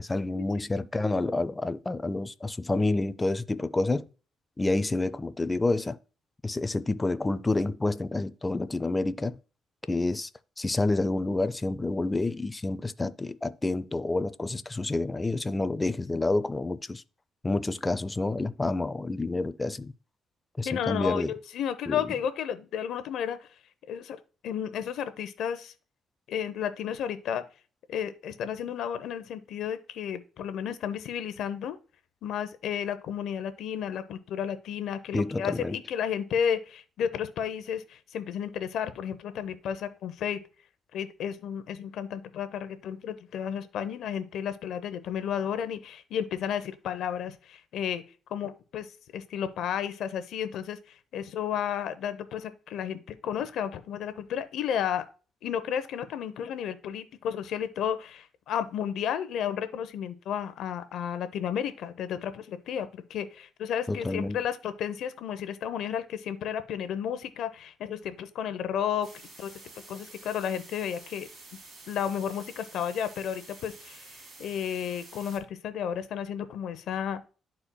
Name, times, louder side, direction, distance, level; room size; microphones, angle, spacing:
voice 1, 0.0-4.1 4.6-6.0 6.4-9.4 9.9-10.3 10.6-17.0 17.4-19.9 20.6-21.3 21.9-22.1 35.1-35.8 63.9-64.4, left 2 dB, 20° left, 0.4 m, -28 dB
voice 2, 20.6-23.6 23.9-25.7 26.3-27.4 27.9-31.8 32.2-40.4 40.9-48.0 48.3-55.1 55.4-69.1 69.4-69.6 69.9-71.3 71.9-77.2, left 8 dB, 75° left, 0.7 m, -32 dB
sound 1, 69.0-75.4, right 3 dB, 45° right, 2.5 m, -49 dB
11.5 x 4.3 x 2.2 m
cardioid pair, 90°, 0 cm